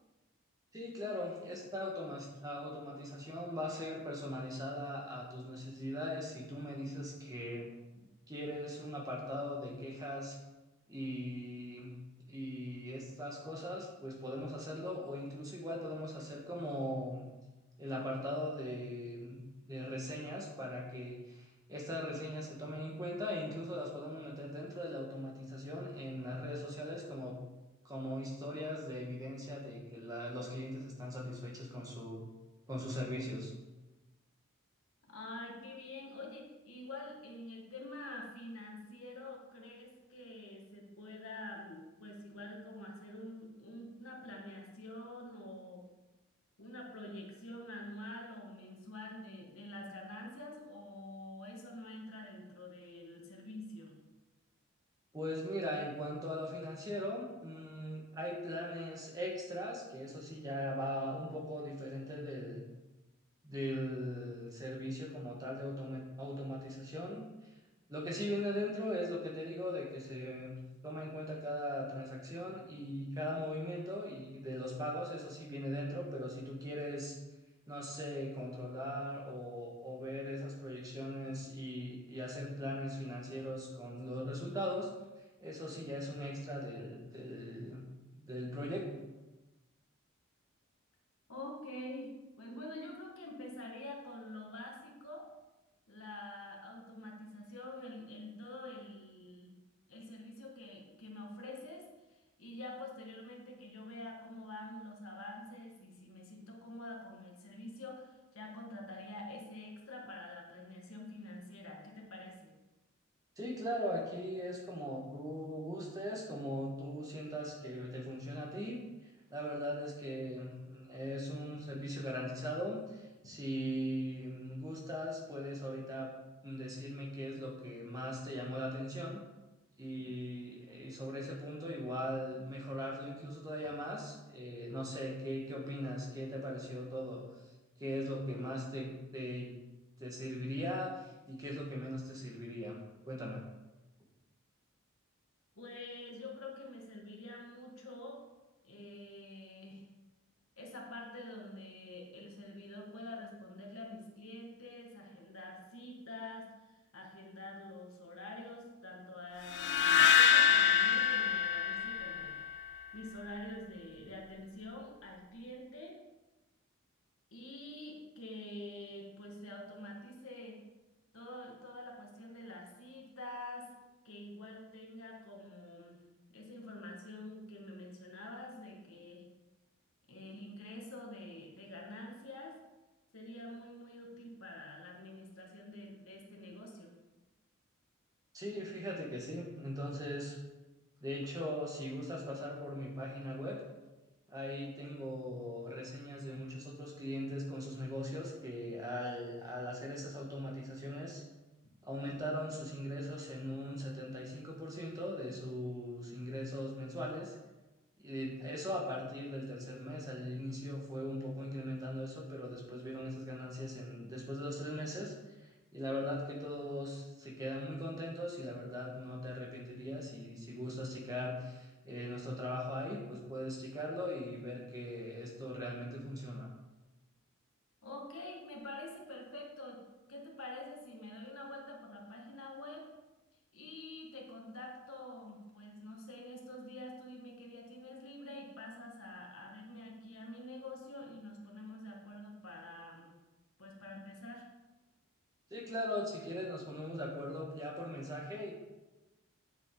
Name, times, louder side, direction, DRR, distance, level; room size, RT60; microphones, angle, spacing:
voice 1, 0.7-7.7 8.3-10.4 10.9-12.0 12.3-17.3 17.8-27.4 27.8-32.2 32.7-33.5 55.1-62.7 63.4-67.5 67.9-77.2 77.7-84.9 85.4-87.9 88.1-89.0 113.4-126.1 126.4-129.2 129.8-137.3 137.8-139.5 140.0-142.8 143.0-143.4 188.3-190.4 191.0-193.6 194.3-201.2 201.8-207.3 208.0-215.1 215.4-226.5 245.5-248.5, equal, 15° right, -1 dB, 1.6 m, -40 dB
voice 2, 35.1-45.9 46.6-54.0 91.3-95.3 95.9-99.5 99.9-112.5 145.6-148.2 148.6-149.8 150.6-162.3 162.9-166.0 167.3-170.6 171.1-173.7 174.0-176.0 176.3-179.3 180.1-182.6 183.1-186.9 227.8-229.8 230.1-232.9 233.5-243.1 243.6-244.4, left 1 dB, 80° left, 0 dB, 1.9 m, -47 dB
sound 1, 159.5-162.7, left 8 dB, 55° left, 0.4 m, -26 dB
9.2 x 7.3 x 3.9 m, 1.1 s
head